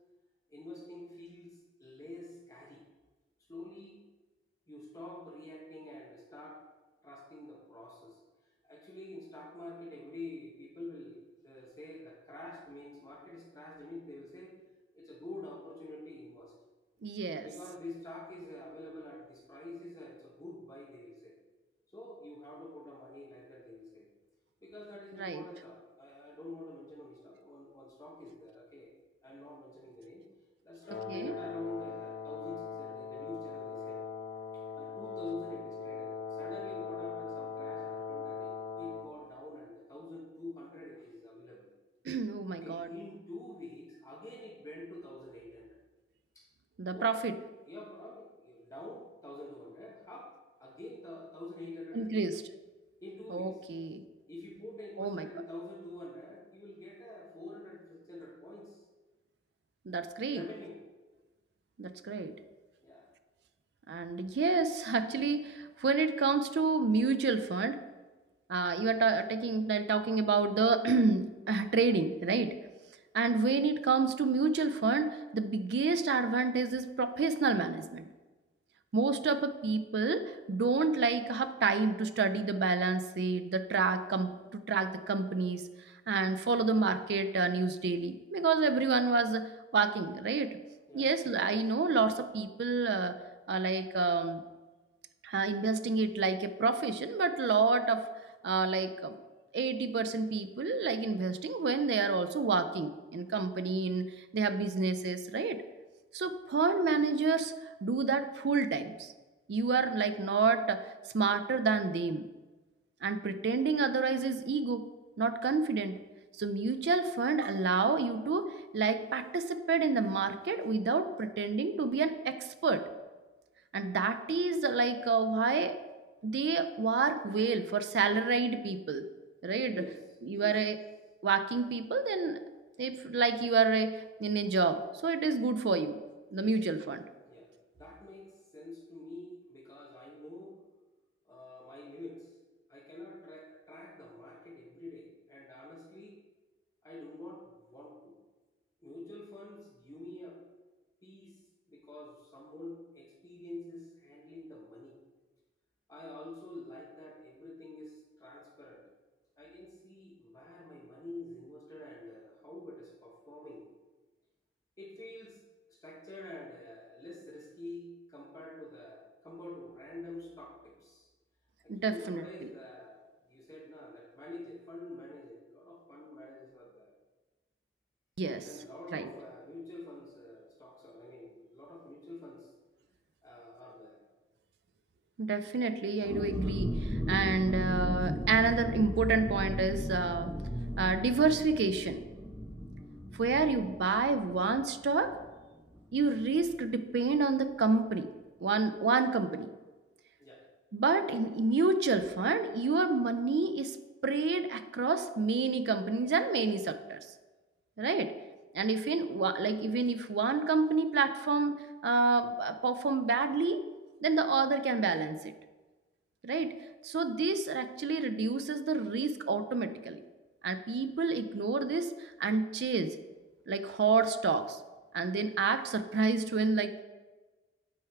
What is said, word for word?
investing feels less scary. Slowly, you stop reacting and start trusting the process. Actually, in stock market, every people will uh, say the crashed means market is crashed means they will say it's a good opportunity invest because Yes. this stock is uh, available at this price is uh, it's a good buy they will say. So you have to put the money like that they will say because that is important Right. stock. I, I don't want to mention only stock. One one stock is there. Okay, I am not mentioning the name. That stock traded Okay. around uh, thousand six hundred in the news channel. They said uh, two thousand it is traded. Suddenly what happened? Some crash happened and it, it got down and one thousand two hundred it is available. Oh my Okay, God. in two weeks again it went to one thousand eight hundred. The What? profit Yeah, probably you down one thousand two hundred, up again the one thousand eight hundred rupees increased. in two weeks. Okay. If you put Oh my invested in God. one thousand two hundred, you will get a four hundred six hundred points That's great. revenue. That's great. Yeah. And yes, actually, when it comes to mutual fund, uh, you are ta- taking like, talking about the trading, right? And when it comes to mutual fund, the biggest advantage is professional management. Most of the people don't like have time to study the balance sheet, the track com- to track the companies and follow the market uh, news daily because everyone was working, right? Yeah. Yes, I know lots of people uh, are like um, uh, investing it like a profession, but lot of uh, like uh, eighty percent people like investing when they are also working in company in they have businesses, right? So fund managers do that full times. You are like not uh, smarter than them, and pretending otherwise is ego, not confident. So mutual fund allow you to like participate in the market without pretending to be an expert, and that is like uh, why they work well for salaried people, right? Yes. You are Yes. a working people, then if like you are a, in a job, so it is good for you, the mutual fund. Yeah. That makes sense to me because I know uh, my limits. I cannot tra- track the market every day, and honestly, I do not want to. Mutual funds give me a peace because someone experiences handling the money. I also like that everything is transparent. I can see where my money is invested and uh, how it is performing. It feels structured and uh, less risky compared to the compared to random stock tips. Actually, nowadays Definitely. the you said na that manager, fund manager, a lot of fund managers are there, and Yes, lot of right. uh, mutual funds uh, stocks. Are, I mean, lot of mutual funds uh, are there. Definitely, I do agree. And uh, another important point is uh, uh, diversification. Where you buy one stock, you risk depend on the company, one one company. Yeah. But in mutual fund, your money is spread across many companies and many sectors, right? And if in wa- like even if one company platform uh, perform badly, then the other can balance it, right? So this actually reduces the risk automatically, and people ignore this and chase like hot stocks and then act surprised when like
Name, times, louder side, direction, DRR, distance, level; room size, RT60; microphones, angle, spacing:
voice 1, 0.5-2.8 3.5-4.0 4.7-6.6 7.0-8.2 8.6-14.5 14.9-16.5 17.4-21.4 21.9-24.1 24.6-28.9 29.2-30.2 30.6-34.0 34.8-41.7 42.5-45.8 46.3-46.5 46.9-47.2 47.6-50.3 50.6-52.3 53.0-53.6 54.3-58.8 60.3-60.8 62.8-63.1 79.0-79.1 90.9-91.1 129.7-130.0 130.3-130.6 136.3-136.5 137.3-140.6 141.2-142.4 142.7-146.2 146.8-148.1 148.8-150.4 151.0-151.4 151.7-155.0 155.9-158.8 159.4-163.6 164.8-165.4 165.7-171.1 171.6-176.9 178.4-182.5 183.2-184.0 200.2-200.4, left 2 dB, 20° left, -3 dB, 1.0 m, -47 dB
voice 2, 17.0-17.5 25.2-25.4 31.1-31.3 42.0-42.9 46.8-47.3 51.9-52.3 53.3-54.0 55.0-55.3 59.9-60.4 61.8-62.3 63.9-67.8 68.5-72.5 73.1-78.0 78.9-85.6 86.1-89.5 89.7-90.6 90.9-93.2 93.5-94.4 95.2-98.0 98.4-99.2 99.5-105.6 106.1-107.5 107.8-109.1 109.5-110.9 111.1-112.3 113.0-114.9 115.2-116.0 116.4-122.8 123.7-125.8 126.2-129.1 129.4-129.8 130.2-130.8 131.2-132.4 132.8-136.0 136.3-137.1 171.7-172.2 178.2-178.5 178.9-179.1 185.2-190.3 190.8-192.0 193.2-195.2 195.9-198.1 198.4-199.5 200.7-203.8 204.0-207.0 207.8-208.1 208.5-211.6 211.8-213.6 214.0-215.3 216.2-216.5 216.8-220.0 220.4-222.9 223.5-224.6 224.9-226.8, right 4 dB, 70° right, 11 dB, 0.4 m, -29 dB
Wind instrument woodwind instrument, 30.8-39.2, left 6 dB, 60° left, 0.6 m, -41 dB
sound 1, 186.0-195.4 195.7-195.8 196.1-196.4, equal, ahead, 1.1 m, -36 dB
8.7 x 4.5 x 3.5 m, 1.2 s
head